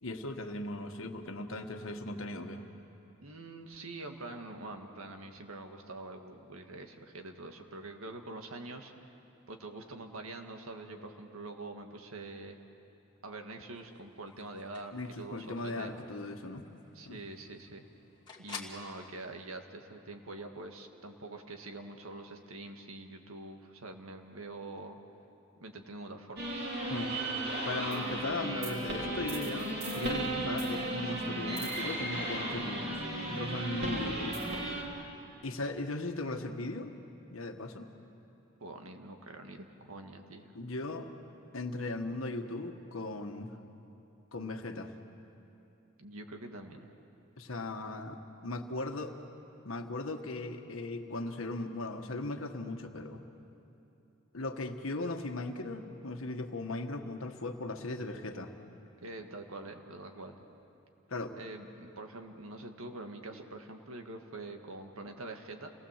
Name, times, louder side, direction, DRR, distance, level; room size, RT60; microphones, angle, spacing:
voice 1, 0.0-2.6 14.9-16.7 17.0-17.2 26.9-27.2 27.6-34.3 35.4-36.9 37.3-37.9 40.5-41.1 41.5-43.6 44.3-44.9 47.4-49.2 49.6-53.2 54.3-58.5 61.1-61.4, left 2 dB, 75° left, 5 dB, 1.5 m, -38 dB
voice 2, 3.2-9.1 9.5-12.6 13.2-16.0 16.9-17.8 18.4-25.0 25.6-26.7 33.8-34.2 38.6-40.5 46.0-46.9 59.0-60.3 61.4-65.7, right 2 dB, 85° right, 4 dB, 1.8 m, -45 dB
sound 1, 13.8-18.9, left 4 dB, 20° left, 2.1 m, -51 dB
sound 2, 26.4-34.8, right 1 dB, 50° right, 3.3 m, -35 dB
28.5 x 19.0 x 7.4 m, 2.8 s
head